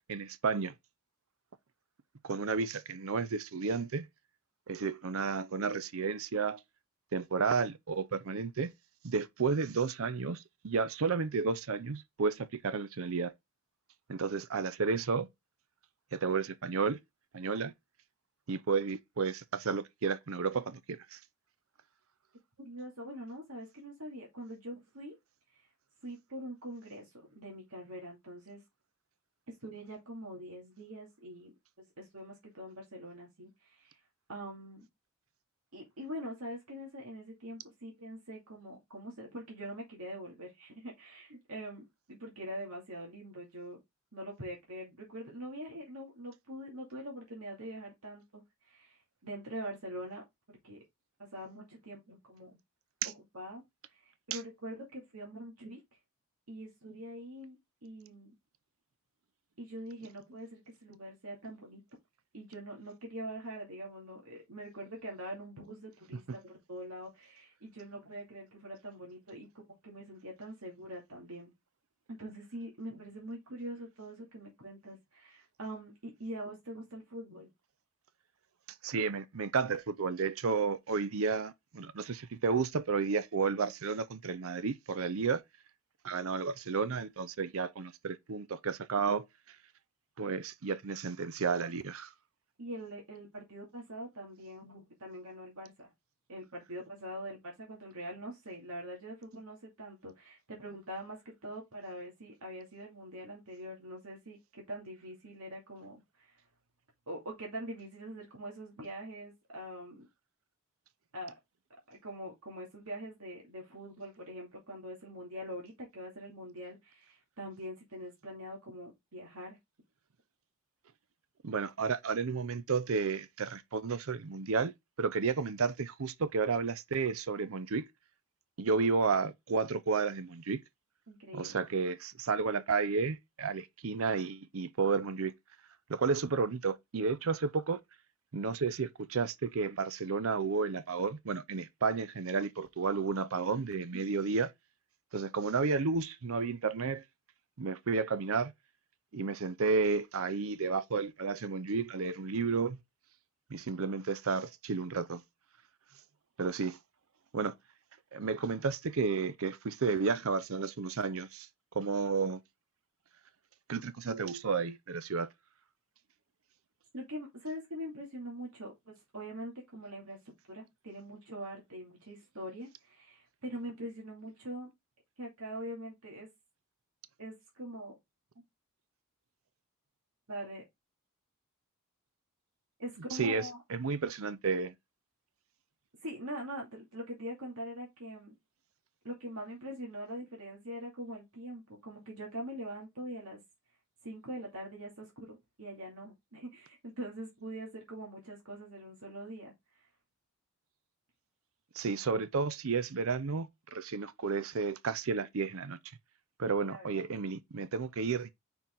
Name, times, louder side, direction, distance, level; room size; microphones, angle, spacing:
voice 1, 0.1-0.7 2.2-4.1 4.7-6.6 7.1-8.7 9.0-13.3 14.1-15.3 16.1-17.0 17.3-17.7 18.5-21.2 53.0-53.1 54.3-54.4 78.8-85.4 86.0-89.2 90.2-92.1 121.4-127.9 128.6-130.6 131.3-135.3 135.9-137.8 138.3-144.5 145.1-147.0 147.6-148.5 149.1-152.8 153.5-155.2 156.4-156.8 157.3-157.5 158.1-161.5 161.7-162.4 163.7-165.3 183.2-184.7 201.7-205.8 206.4-208.3, right 5 dB, 75° right, 0.6 m, -32 dB
voice 2, 22.6-25.2 26.0-28.6 29.5-31.5 32.0-34.0 34.3-34.9 35.7-43.8 44.1-50.8 51.2-52.6 53.3-53.6 53.9-55.8 56.5-58.3 59.6-61.8 62.3-71.5 72.1-77.5 92.6-95.9 96.3-106.4 107.1-110.1 111.1-111.3 111.9-119.6 131.1-131.6 166.9-170.2 170.5-174.7 175.2-176.3 177.2-178.0 180.3-180.6 182.8-183.6 186.0-188.3 189.0-193.4 194.0-199.5 206.5-207.1, right 1 dB, 90° right, 2.5 m, -44 dB
5.5 x 4.6 x 3.7 m
head